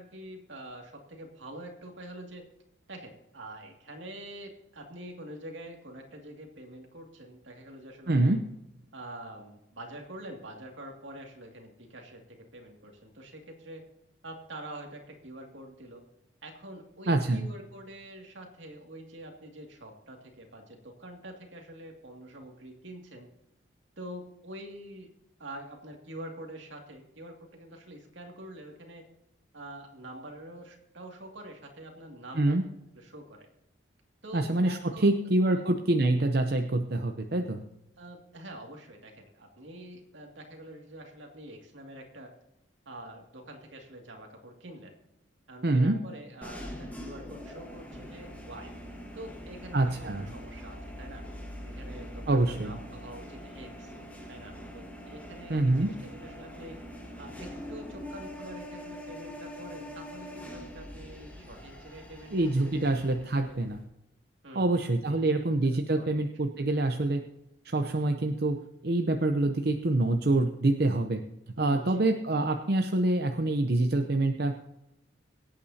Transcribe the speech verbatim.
আরকি আ সবথেকে ভালো একটা উপায় হলো যে দেখেন আ এখানে আপনি কোন জায়গায় কোন একটা জায়গায় পেমেন্ট করছেন। দেখা গেল যে আসলে হুম। আপনি আ বাজার করলেন। বাজার করার পরে আসলে এখানে বিকাশের থেকে পেমেন্ট করছেন। তো সেক্ষেত্রে আ তারা হয়তো একটা কিউআর কোড দিল। এখন ওই আচ্ছা। কিউআর কোডের সাথে ওই যে আপনি যে শপটা থেকে বা যে দোকানটা থেকে আসলে পণ্য সামগ্রী কিনছেন। তো ওই আ আপনার কিউআর কোডের সাথে কিউআর কোডটা কিন্তু আসলে স্ক্যান করলে ওখানে আ নাম্বারেরও টাও শো করে সাথে আপনার হুম। নামটাও কিন্তু শো করে। তো আচ্ছা মানে এখন সঠিক কিউআর কোড কিনা এটা যাচাই করতে হবে, তাই তো? আ হ্যাঁ, অবশ্যই দেখেন আপনি আ দেখা গেল যে আসলে আপনি এক্স নামের একটা আ দোকান থেকে আসলে জামা-কাপড় কিনলেন। এখন হুম। কেনার পরে আ আপনার কিউআর কোড শো করছে যে ওয়াই। তো এখানে তো আসলে আচ্ছা। একটা সমস্যা আছে, তাই না? এখানে দোকানটার অবশ্যই। নাম তো হওয়া উচিত এক্স, তাই না? তো এখানে হুম, এই হুম। জিনিসটা যদি আসলে আপনি আ একটু চোখ কান খোলা রেখে আসলে পেমেন্টটা করেন তাহলে কিন্তু আসলে আপনি সঠিক জায়গায় পেমেন্ট এই করছেন ঝুঁকিটা এবং আসলে থাকবে না। হুম, অবশ্যই জি, তাহলে এরকম ডিজিটাল পেমেন্ট অবশ্যই। করতে গেলে আসলে সবসময় কিন্তু এই ব্যাপারগুলোর দিকে একটু নজর দিতে হবে। আ জি। তবে আ আপনি আসলে এখন এই ডিজিটাল পেমেন্টটা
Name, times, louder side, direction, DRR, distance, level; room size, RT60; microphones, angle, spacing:
voice 1, 0.0-2.5 2.9-8.4 8.9-13.8 14.2-16.0 16.4-23.3 24.0-25.1 25.4-29.0 29.5-33.5 34.2-35.6 38.0-42.3 42.9-45.0 45.5-48.7 49.1-51.3 51.6-53.9 54.3-56.8 57.2-62.9 63.2-63.6 64.4-65.2 65.6-66.2 71.6-72.0, right 1 dB, 80° right, 2 dB, 2.3 m, -46 dB
voice 2, 8.1-8.4 17.1-17.5 32.3-32.6 34.3-37.6 45.6-46.0 49.7-50.2 52.3-52.8 55.5-55.9 62.3-63.8 64.5-67.2 67.6-71.2 71.6-74.5, right 2 dB, 55° right, 5 dB, 0.7 m, -26 dB
sound 1, 46.4-63.8, equal, 10° left, 1.6 m, -43 dB
23.5 x 8.7 x 2.8 m, 0.90 s
head